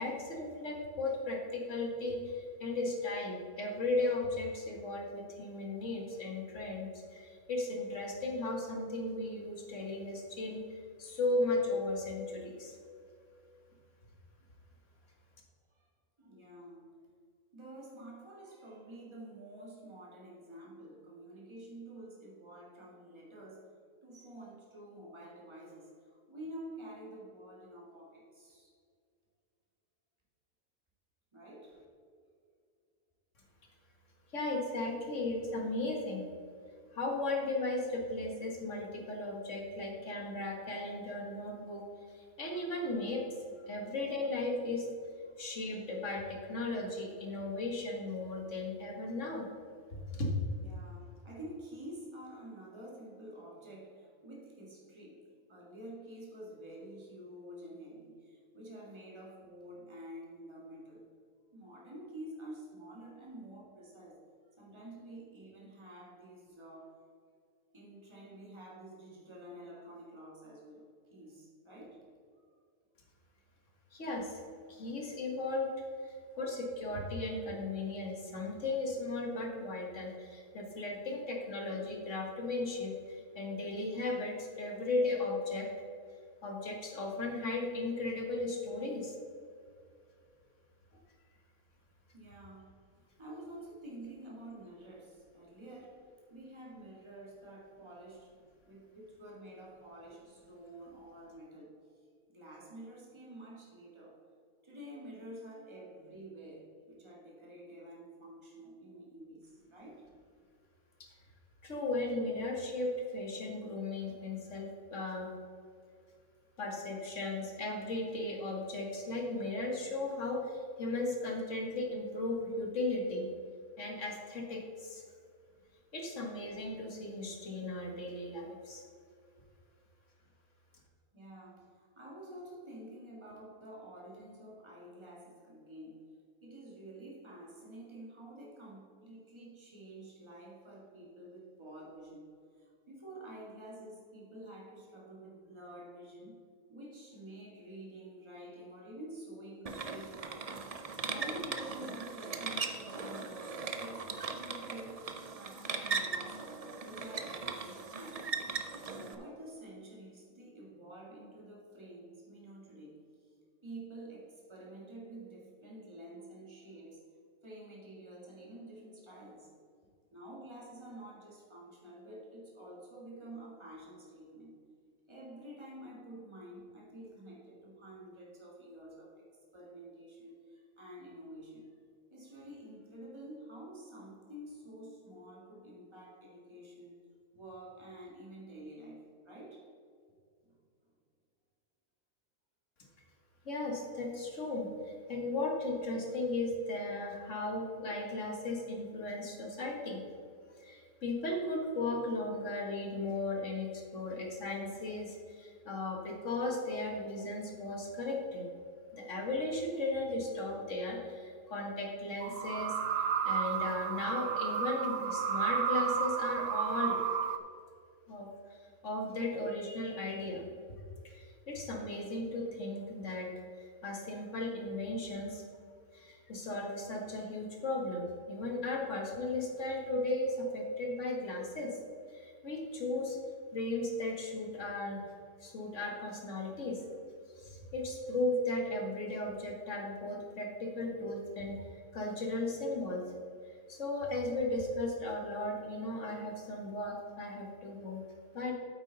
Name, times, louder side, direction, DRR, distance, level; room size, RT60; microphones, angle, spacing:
voice 1, 0.0-12.8 34.3-36.3 36.9-41.8 42.1-43.2 43.7-44.9 45.4-49.5 50.1-50.3 73.9-74.4 74.7-75.7 76.0-85.7 86.4-89.1 111.0-111.1 111.6-115.3 116.6-123.3 123.8-125.0 125.9-128.8 193.4-200.0 200.6-208.5 208.9-217.0 218.1-218.3 218.8-220.5 221.0-223.3 223.6-225.4 225.9-231.8 232.1-233.2 233.5-235.0 235.4-236.8 237.4-243.0 243.7-248.0 248.3-248.5, left 2 dB, 60° left, 1 dB, 1.8 m, -36 dB
voice 2, 16.2-16.9 17.5-23.7 24.0-28.7 31.3-31.8 45.3-45.4 49.9-50.0 50.6-55.2 55.5-61.1 61.5-64.2 64.6-67.0 67.7-72.0 92.1-92.7 93.0-96.0 96.3-98.3 98.7-101.7 102.3-104.2 104.6-110.0 131.1-136.1 136.4-146.4 146.7-150.5 151.1-155.0 155.3-156.5 156.8-158.3 158.9-163.3 163.6-167.0 167.4-169.5 170.1-174.6 175.1-179.3 179.5-181.7 182.1-187.0 187.3-189.6 190.4-190.6, right 1 dB, 20° right, -4 dB, 1.9 m, -49 dB
Foley Mechanism Wheel Small Rusty Loop Mono, 149.7-159.1, right 4 dB, 45° right, 0.4 m, -39 dB
sound 1, 212.2-217.4, right 7 dB, 70° right, 1.0 m, -32 dB
8.9 x 8.2 x 4.0 m, 2.3 s
omnidirectional pair, 1.4 m